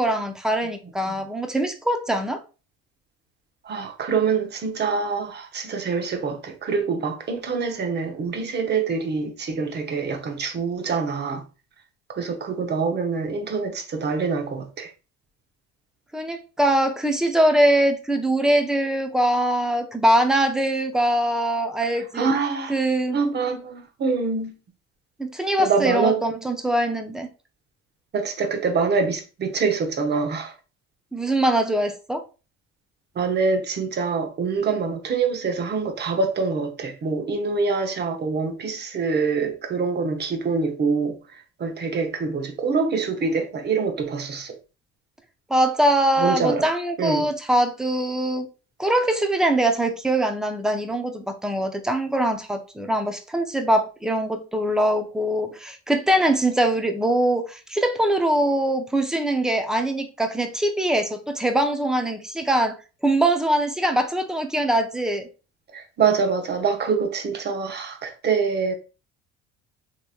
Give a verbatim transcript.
거랑은 다르니까 뭔가 재밌을 것 같지 않아? 아, 그러면 진짜, 진짜 재밌을 것 같아. 그리고 막 인터넷에는 우리 세대들이 지금 되게 약간 주잖아. 그래서 그거 나오면은 인터넷 진짜 난리 날 것 같아. 그니까 그 시절에 그 노래들과 그 만화들과 알지? 아, 아, 그 만화. 응. 아, 나 투니버스 이런 것도 만화, 엄청 좋아했는데. 나 진짜 그때 만화에 미, 미쳐 있었잖아. 무슨 만화 좋아했어? 나는 진짜 온갖 만화, 투니버스에서 한 거 다 봤던 것 같아. 뭐, 이누야샤, 뭐, 원피스, 그런 거는 기본이고, 막 되게 그 뭐지, 꾸러기 수비대? 나 이런 것도 봤었어. 맞아. 뭔지 뭐 알아? 짱구, 응. 자두, 꾸러기 수비대는 내가 잘 기억이 안 나는데 난 이런 거 좀 봤던 것 같아. 짱구랑 자두랑 뭐 스펀지밥 이런 것도 올라오고 그때는 진짜 우리 뭐 휴대폰으로 볼 수 있는 게 아니니까 그냥 티비에서 또 재방송하는 시간, 본방송하는 시간 맞춰봤던 거 기억나지? 맞아, 맞아. 나 그거 진짜, 아, 그때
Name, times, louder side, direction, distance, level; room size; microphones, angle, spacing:
voice 1, 0.0-2.4 16.1-22.3 22.7-23.2 25.2-27.3 31.1-32.2 45.5-48.5 48.8-62.8 63.0-65.3, right 1 dB, ahead, 0.5 m, -22 dB
voice 2, 3.6-11.4 12.1-14.9 21.8-22.8 23.1-24.6 25.6-26.2 28.1-30.5 33.1-44.6 46.2-46.7 47.0-47.3 65.7-68.7, right 5 dB, 35° right, 0.8 m, -25 dB
3.2 x 2.9 x 2.3 m
supercardioid pair, 95°, 29 cm